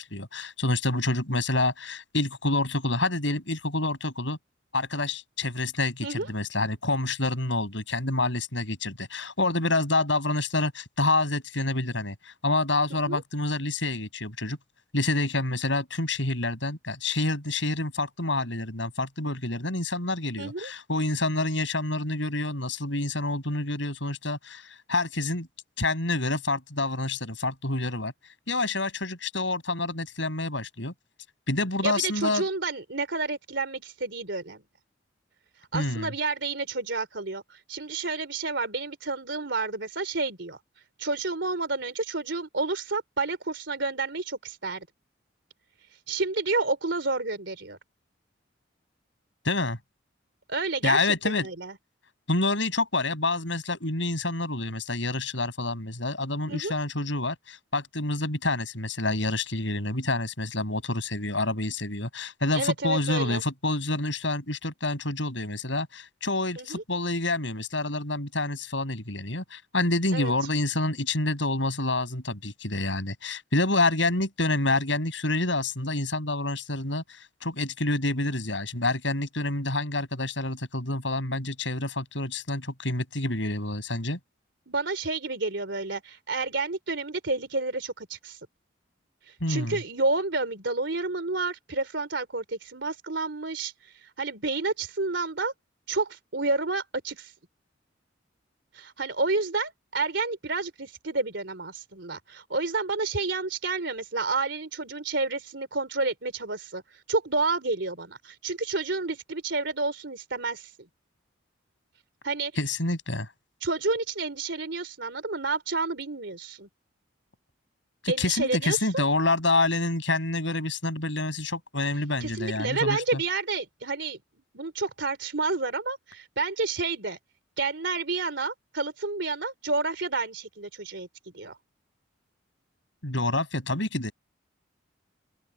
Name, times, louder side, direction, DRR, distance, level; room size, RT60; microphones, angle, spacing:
voice 1, 0.0-4.4 4.7-14.6 14.9-25.5 25.8-28.1 28.5-30.9 31.5-32.4 35.7-36.1 49.4-49.8 50.8-51.5 52.3-84.2 89.4-89.8 112.6-113.3 118.0-123.2 133.0-134.1, left 2 dB, 70° left, 7.4 m, -28 dB
voice 2, 20.4-20.7 31.8-34.6 35.7-40.6 41.0-44.9 46.1-47.8 50.5-51.7 56.5-56.8 62.5-63.4 66.6-66.8 70.1-70.3 84.7-88.4 89.3-95.5 95.9-97.3 98.7-110.7 112.2-112.5 113.6-116.7 118.1-119.0 122.2-124.2 124.5-127.2 127.6-131.1 131.3-131.6, right 3 dB, 65° right, 3.6 m, -30 dB
open air
head